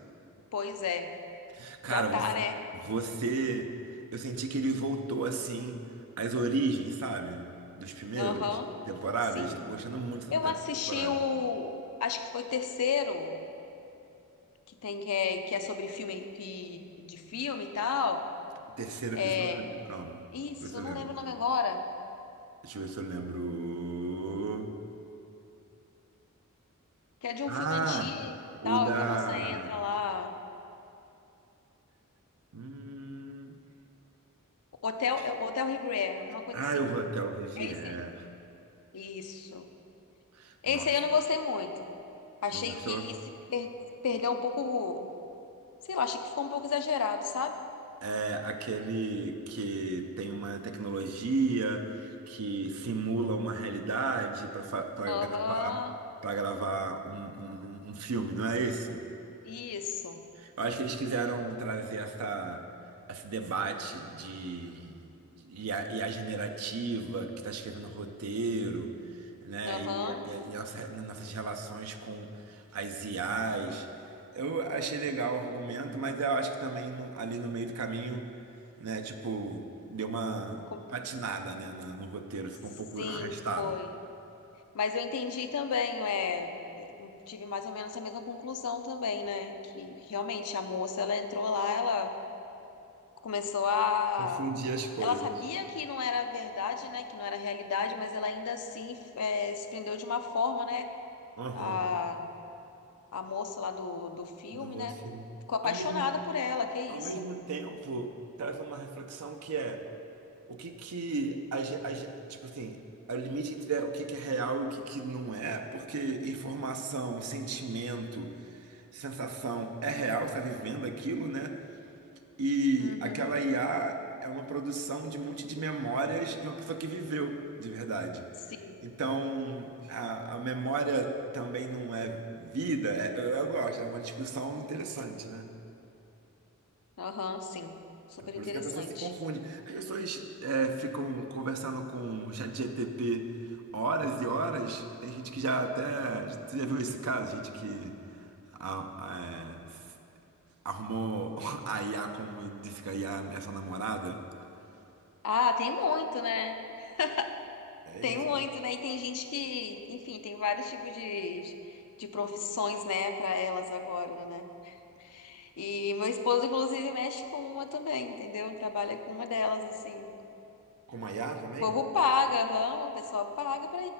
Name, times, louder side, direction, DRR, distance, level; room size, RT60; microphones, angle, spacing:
voice 1, 0.5-1.1 1.8-2.5 8.2-8.7 9.3-9.6 10.3-11.7 12.0-13.4 14.8-18.2 19.1-19.6 20.3-21.8 27.2-28.3 28.6-30.3 34.8-36.8 37.6-38.0 38.9-39.6 40.6-41.9 42.4-43.1 43.5-43.7 44.0-45.1 45.9-47.6 55.1-55.9 59.4-60.2 69.6-70.2 80.7-80.8 83.0-83.9 84.7-92.1 93.2-94.5 95.0-100.9 101.5-102.3 103.1-105.0 105.5-107.2 122.8-123.3 128.6-128.8 137.0-137.8 138.3-139.1 155.2-157.4 158.0-161.5 162.0-164.8 165.0-170.1 171.6-173.9, left 5 dB, 90° left, 8 dB, 0.6 m, -32 dB
voice 2, 1.5-2.2 2.7-3.7 4.1-5.8 6.2-8.5 8.9-10.5 10.9-11.2 18.8-19.6 19.9-20.3 20.6-21.1 22.6-24.7 27.5-28.1 28.6-29.7 32.5-33.6 36.5-38.3 40.4-40.9 42.5-43.1 48.0-55.7 56.2-59.0 60.4-62.6 63.1-65.0 65.4-68.9 69.4-73.9 74.3-78.2 78.8-80.6 80.9-83.8 94.2-95.3 101.4-101.8 104.5-105.3 105.6-106.1 106.9-108.1 108.4-109.8 110.5-112.8 113.1-118.3 118.6-121.5 122.4-128.3 128.8-135.5 138.2-148.0 148.6-149.6 150.6-154.2 157.9-158.4 170.9-171.7, right 3 dB, 85° right, 6 dB, 0.6 m, -34 dB
8.0 x 6.6 x 5.5 m, 2.8 s
head